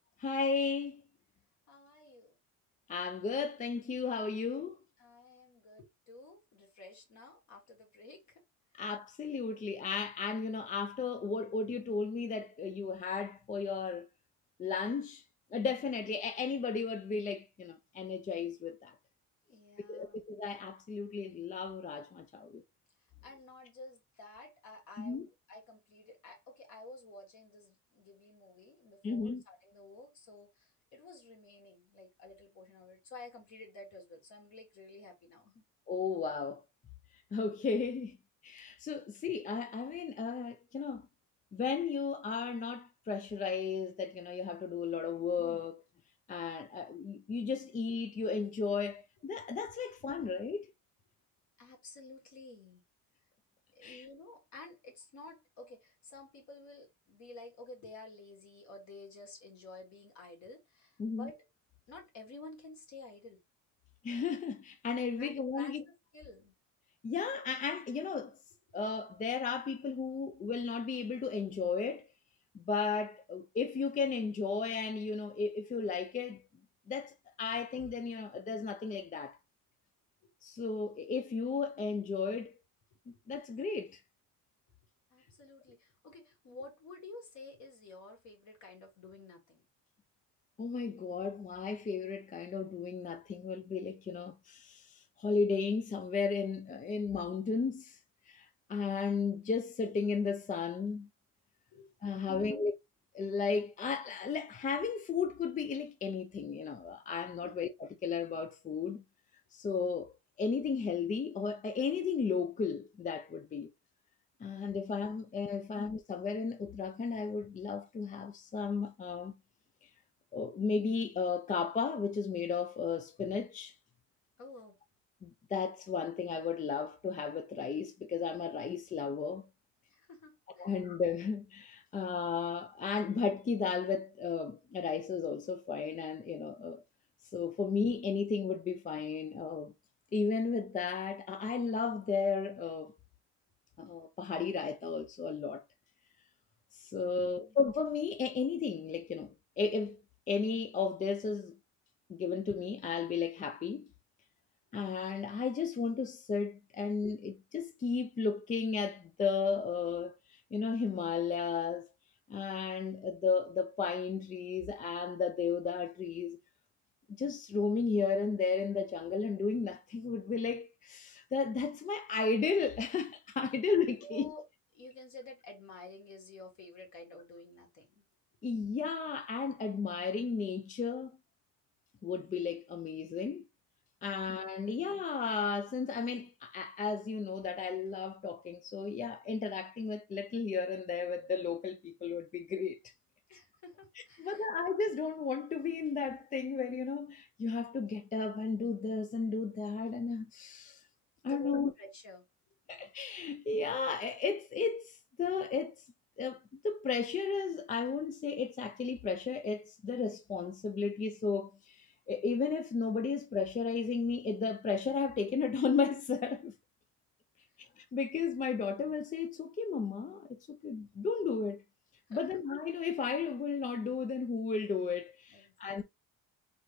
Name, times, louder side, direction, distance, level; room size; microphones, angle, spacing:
voice 1, 0.2-1.0 2.9-4.7 8.7-14.1 14.6-15.2 15.5-19.0 19.9-22.6 25.0-25.3 29.0-29.4 35.9-36.6 37.3-38.2 38.4-41.1 41.5-45.8 46.3-50.7 53.8-54.1 61.0-61.3 64.0-65.8 67.0-68.4 68.7-72.1 72.5-76.4 76.9-79.4 80.4-82.5 83.3-84.0 90.6-98.0 98.3-101.1 102.0-102.7 103.1-107.7 108.0-109.0 109.5-110.1 110.4-113.7 114.4-119.3 120.3-123.8 125.2-129.5 130.6-136.8 137.3-139.7 140.1-142.9 143.8-145.6 146.7-150.0 150.3-151.5 152.1-153.9 154.7-161.9 162.3-166.4 167.1-174.3 178.4-181.2 182.0-183.4 184.0-192.9 194.2-200.8 201.2-201.7 202.7-205.8 206.2-216.5 217.6-221.6 222.1-225.8, left 5 dB, 25° left, 0.4 m, -34 dB
voice 2, 1.7-2.4 5.0-8.4 19.5-20.2 23.2-35.6 49.4-49.5 51.6-52.8 53.7-61.4 61.9-63.4 65.1-65.7 66.1-66.5 80.2-80.3 85.1-89.6 101.7-101.9 102.3-102.6 107.4-107.5 115.5-115.6 124.4-124.8 129.9-130.7 147.1-147.6 174.0-174.4 174.7-178.0 184.1-184.3 193.3-194.5 201.3-202.2 202.7-202.9 222.1-222.4 225.3-225.8, left 2 dB, 60° left, 2.3 m, -51 dB
4.1 x 3.4 x 3.1 m
cardioid pair, 130°, 32 cm